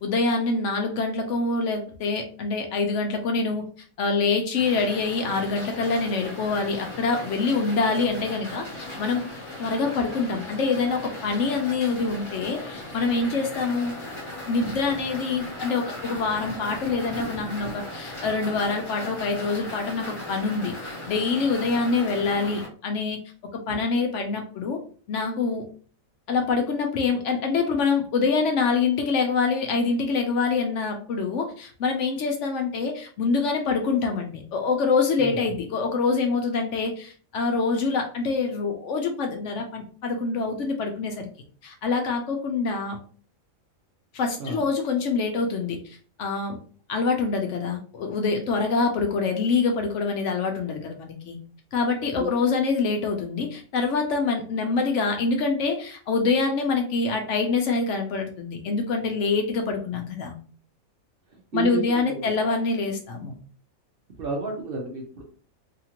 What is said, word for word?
ఉదయాన్నే నాలుగు గంటలకో లేకపోతే అంటే ఐదు గంటలకో నేను ఆహ్, లేచి రెడీ అయ్యి ఆరు గంటలకల్లా నేను వెళ్ళిపోవాలి. అక్కడ వెళ్ళి ఉండాలి అంటే గనక మనం త్వరగా పడుకుంటాం. అంటే ఏదైనా ఒక పని అనేది ఉంటే మనం ఏం చేస్తాము? నిద్ర అనేది అంటే ఒక ఒక వారం పాటు లేదంటే ఒక నాకు ఒక రెండు వారాల పాటు, ఒక ఐదు రోజుల పాటు నాకు ఒక పనుంది. డైలీ ఉదయాన్నే వెళ్ళాలి అనే ఒక పననేది పడినప్పుడు నాకు అలా పడుకున్నప్పుడు ఏం అన్ అంటే ఇప్పుడు మనం ఉదయాన్నే నాలుగుకి లెగవాలి, ఐదుకి లెగవాలి అన్నప్పుడు మనం ఏం చేస్తామంటే ముందుగానే పడుకుంటామండి. ఒ ఒక రోజు లేట్ హ్మ్. అయిద్ది. ఒక రోజు ఏమవుతదంటే ఆహ్, రోజుల అంటే రోజు పదిన్నర, పన్ పదకొండు అవుతుంది పడుకునేసరికి. అలా కాకోకుండా ఫస్ట్ ఆ! రోజు కొంచెం లేట్ అవుతుంది. ఆహ్, అలవాటు ఉండదు కదా! ఉ ఉదయం త్వరగా పడుకోవడం, ఎర్లీగా పడుకోవడం అనేది అలవాటు ఉండదు కదా మనకి. కాబట్టి ఒక హ్మ్. రోజు అనేది లేట్ అవుతుంది. తర్వాత మన్ నెమ్మదిగా ఎందుకంటే ఉదయాన్నే మనకి ఆ టైర్డ్‌నెస్ అనేది కనపడుతుంది. ఎందుకంటే లేట్‌గా పడుకున్నాం కదా! ఇ మళ్ళీ ఉదయాన్నే ఇప్పుడు తెల్లవారినే లేస్తాము. ఇప్పుడు అలవాటు ఉంది గదండీ మీకు ఇప్పుడు.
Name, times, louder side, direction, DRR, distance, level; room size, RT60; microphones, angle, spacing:
voice 1, 0.0-3.6 4.0-9.2 9.6-13.9 14.4-23.2 23.5-24.8 25.1-25.6 26.3-41.3 41.6-43.0 44.1-46.6 46.9-51.4 51.7-60.3 61.5-63.4, left 4 dB, 65° left, 3 dB, 0.8 m, -25 dB
sound 1, 4.5-22.7, left 1 dB, 25° left, 0.7 m, -37 dB
voice 2, 61.5-62.4 64.2-65.2, right 3 dB, 55° right, 0 dB, 0.7 m, -32 dB
2.8 x 2.4 x 2.8 m, 0.42 s
omnidirectional pair, 1.4 m